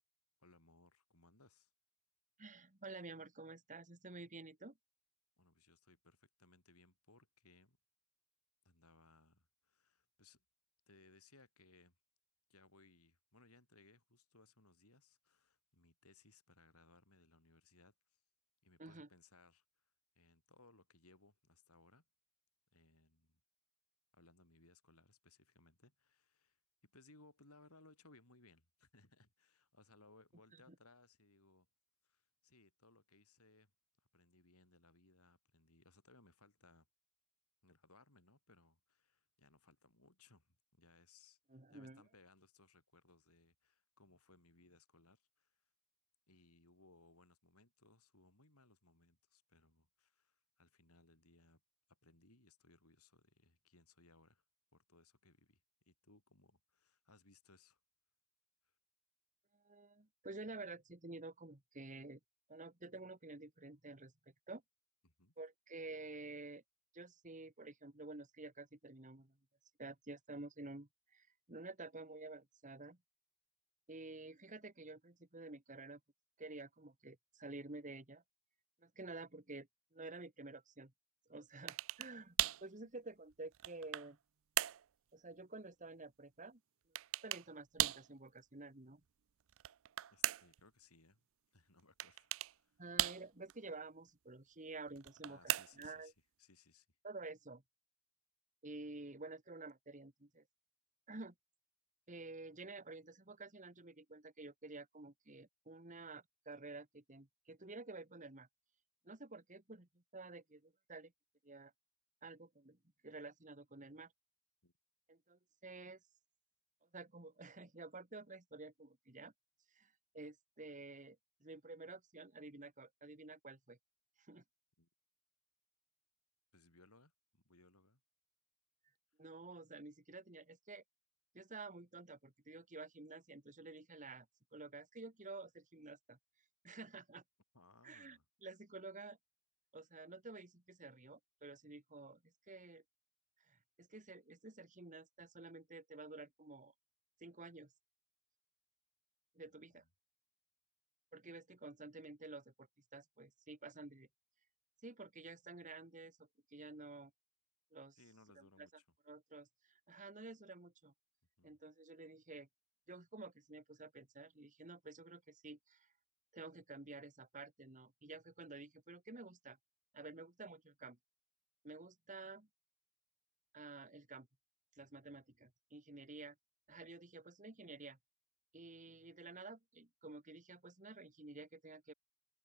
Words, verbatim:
Hola amor, ¿cómo andas? Hola, mi amor, ¿cómo estás? Estoy muy bien, ¿y tú? Bueno, pues yo estoy perfectamente bien porque andaba, pues te decía que ya voy, bueno, ya entregué justo hace unos días mi tesis para graduarme de la universidad y me puse a Ujú. pensar en todo lo que llevo hasta ahora, en, hablando de mi vida escolar específicamente. Y pues digo, pues la verdad lo he hecho bien, muy bien. O sea, lo ve- volteo atrás y digo, sí, todo lo que hice, aprendí bien de la vida, aprendí, o sea, todavía me falta graduarme, ¿no? Pero ya no falta mucho, ya es, ya me están Ujú. pegando estos recuerdos de cómo fue mi vida escolar y hubo buenos momentos, hubo muy malos momentos, pero al final del día aprendí y estoy orgulloso de quién soy ahora por todo eso que viví. ¿Y tú cómo has visto eso? Mm, Pues yo la verdad sí he tenido como que, una, yo tengo una opinión diferente al respecto, Ujú, porque yo sí, por ejemplo, bueno, es que ya casi terminamos la universidad, ya estamos en un, en una etapa muy avanzada, y fíjate que yo al principio de mi carrera pues, quería como que salirme de ella, más que nada porque no era mi primera opción. O sea, pues yo sé que te conté que, o sea, yo cuando estaba en la prepa, tú también tomaste orientación vocacional, ¿no? este, creo que sí, ¿eh? No me acuerdo. Ah, era- ves que llevábamos psicología, orientación Ah, sí, sí, sí, vocacional, sí, sí, sí, sí. todo eso. Y bueno, es que era una materia, entonces. Eh, yo en la orientación vocacional yo me di cuenta que yo quería como que una carrera que, ten- que tuviera que ver con el mar. No sé por qué, pero yo estaba de que duro y dale que quería algo con- relacionado con el mar. Entonces, o sea, como, y aparte otra historia como que ya, este, mi primera opción, adivina, cuál- adivina cuál fue. Pues bióloga, bióloga. No, o sea, ni siquiera tenía, es que yo estaba muy tonta porque te digo que iba a gimnasia, entonces yo le dije a la psicóloga, es que yo quiero ser gimnasta. Ah, La psicóloga, o sea, no te voy a decir que se rió, pero sí dijo, es que, es que ser, este ser gimnasta solamente te va a durar como cinco años de tu vida, porque ves que constantemente los deportistas, pues sí pasan de, sí, porque ya están grandes o porque ya no sí, no los les dura reemplazan mucho. por otros. Ajá, no les dura mucho. Ujú. Entonces yo le dije, yo como que sí me puse a pensar y dije, no, pues yo creo que sí, tengo que cambiar esa parte, ¿no? Y ya fue cuando dije, pero ¿qué me gusta? A ver, me gusta mucho el campo. Me gusta ah, el campo, las matemáticas, ingeniería. Ajá, yo dije, pues una ingeniería. Y de la nada, eh, como que dije, ah, pues una ingeniería que tenga que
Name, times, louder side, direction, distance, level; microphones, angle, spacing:
voice 1, 0.4-1.7 5.4-7.8 8.6-10.4 10.9-12.0 12.5-18.2 18.6-19.6 20.1-22.0 22.7-23.4 24.1-31.7 32.0-33.7 34.1-36.9 37.6-41.4 41.7-45.6 46.3-51.6 51.9-54.4 54.7-57.8 65.0-65.3 90.1-91.3 91.5-92.8 95.2-96.1 96.4-96.9 114.6-114.7 124.8-124.9 126.5-128.0 137.5-138.2 149.7-149.9 158.0-158.8 161.4-161.6, left 3 dB, 80° left, 6.5 m, -67 dB
voice 2, 2.4-4.8 18.8-19.1 30.7-30.8 41.5-42.0 59.5-62.2 62.5-64.1 64.5-64.6 65.4-66.6 66.9-69.4 69.8-73.0 73.9-76.0 76.4-78.2 78.8-80.9 81.3-84.2 85.1-86.6 87.2-89.0 92.8-96.1 97.0-97.6 98.6-100.4 101.1-101.3 102.1-108.5 109.0-111.1 111.4-111.7 112.2-112.8 113.0-114.1 115.1-116.0 116.8-119.3 119.7-123.8 124.2-124.4 129.2-130.8 131.3-134.3 134.5-136.2 136.6-137.2 137.8-139.2 139.7-142.8 143.5-146.7 147.2-147.7 149.3-149.8 151.1-154.1 154.8-157.1 157.7-158.0 158.4-158.7 159.1-160.9 161.4-162.5 162.9-165.9 166.3-169.6 169.9-171.0 171.6-172.5 173.5-174.3 174.8-176.4 176.7-178.0 178.5-181.9, right 3 dB, 35° right, 1.9 m, -51 dB
sound 1, 81.7-82.1 82.4-82.7 83.3-84.1 84.6-84.9 87.0-87.5 87.8-88.1 89.5-90.6 92.0-92.5 93.0-93.5 95.0-95.9, right 15 dB, 65° right, 0.4 m, -37 dB
head